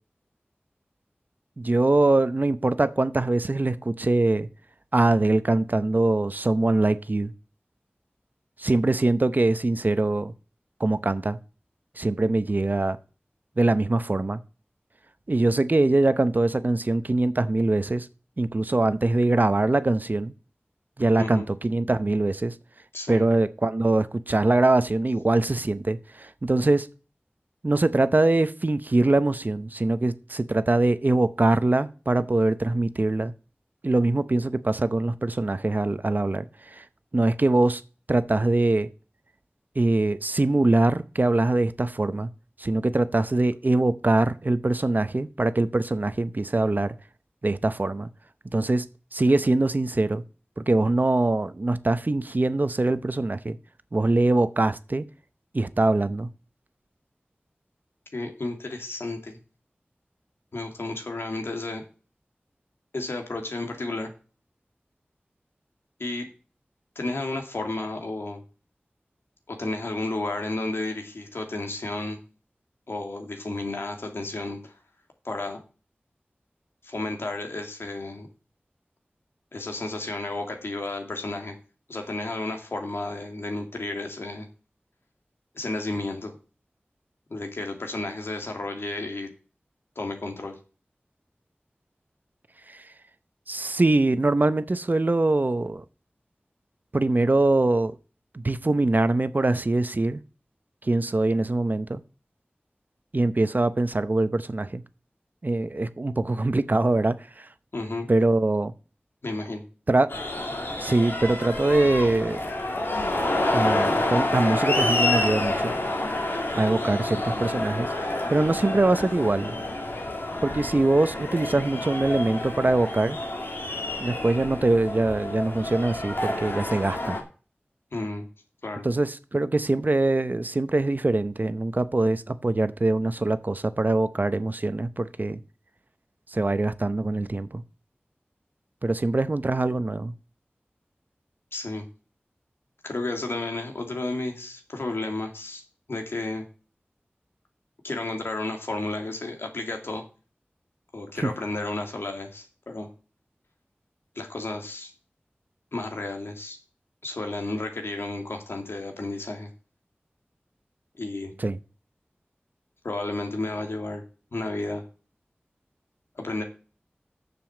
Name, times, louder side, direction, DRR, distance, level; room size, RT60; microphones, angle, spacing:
voice 1, 1.6-4.5 4.9-7.3 8.6-10.3 10.8-11.4 12.0-13.0 13.6-14.4 15.3-18.1 18.4-20.3 21.0-22.5 23.1-26.9 27.6-33.3 33.8-36.8 37.1-37.8 38.1-38.9 39.8-42.3 42.6-46.9 47.4-48.1 48.5-48.9 49.1-50.2 50.6-53.6 53.9-55.0 55.5-56.3 92.7-92.8 93.5-95.8 96.9-98.0 98.3-100.2 100.8-102.0 103.1-104.8 105.4-107.5 108.1-108.7 109.9-110.1 110.8-112.4 113.5-115.7 116.5-119.6 120.4-123.2 124.0-127.2 128.8-135.4 136.3-137.6 138.8-140.1 151.2-151.3 161.4-161.6, right 2 dB, 50° right, 13 dB, 0.8 m, -23 dB
voice 2, 21.2-21.5 22.9-23.3 58.1-59.4 60.5-61.8 62.9-64.1 66.0-66.3 67.0-68.4 69.5-72.2 72.9-74.7 75.2-75.6 76.8-78.3 79.5-81.5 81.9-84.5 85.5-86.4 87.3-89.3 90.0-90.6 107.7-108.1 109.2-109.6 127.9-128.3 128.6-128.9 141.5-141.8 142.8-145.6 145.9-146.4 147.8-150.0 150.9-152.9 154.2-154.9 155.7-156.6 157.0-159.5 161.0-161.3 162.8-164.0 164.3-164.8 166.2-166.4, left 2 dB, 85° left, 3 dB, 2.3 m, -32 dB
sound 1, 110.1-127.2, left 2 dB, 70° left, 2.5 m, -28 dB
7.5 x 7.0 x 7.1 m, 0.36 s
wide cardioid pair, 40°, 4 cm